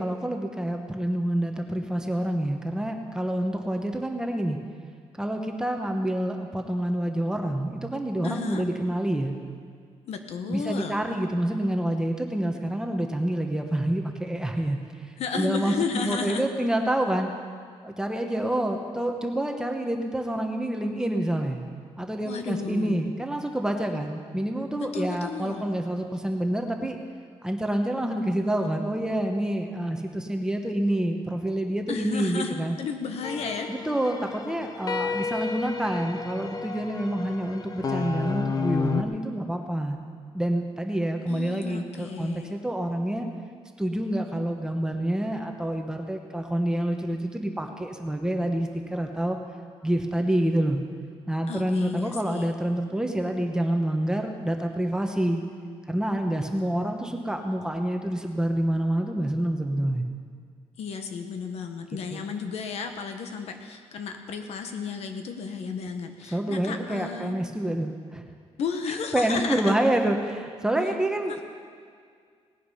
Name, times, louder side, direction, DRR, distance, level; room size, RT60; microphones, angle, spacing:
voice 1, 0.0-4.6 5.2-9.3 10.5-14.8 15.3-17.3 17.8-21.6 22.0-27.0 27.4-32.8 33.7-40.0 40.3-43.3 43.8-49.4 49.8-50.8 51.3-55.4 55.9-60.0 62.1-62.3 66.3-68.2 69.1-71.4, right 1 dB, 5° right, 3 dB, 1.1 m, -27 dB
voice 2, 8.2-8.6 10.0-11.0 15.2-16.5 22.2-23.0 24.9-25.6 31.9-33.7 41.3-42.5 51.5-52.5 60.8-67.4 68.6-69.8 71.3-71.4, left 5 dB, 70° left, 5 dB, 1.3 m, -33 dB
sound 1, 33.2-39.0, left 4 dB, 35° left, 0.8 m, -31 dB
18.5 x 9.4 x 5.7 m, 2.1 s
cardioid pair, 150°, 11 cm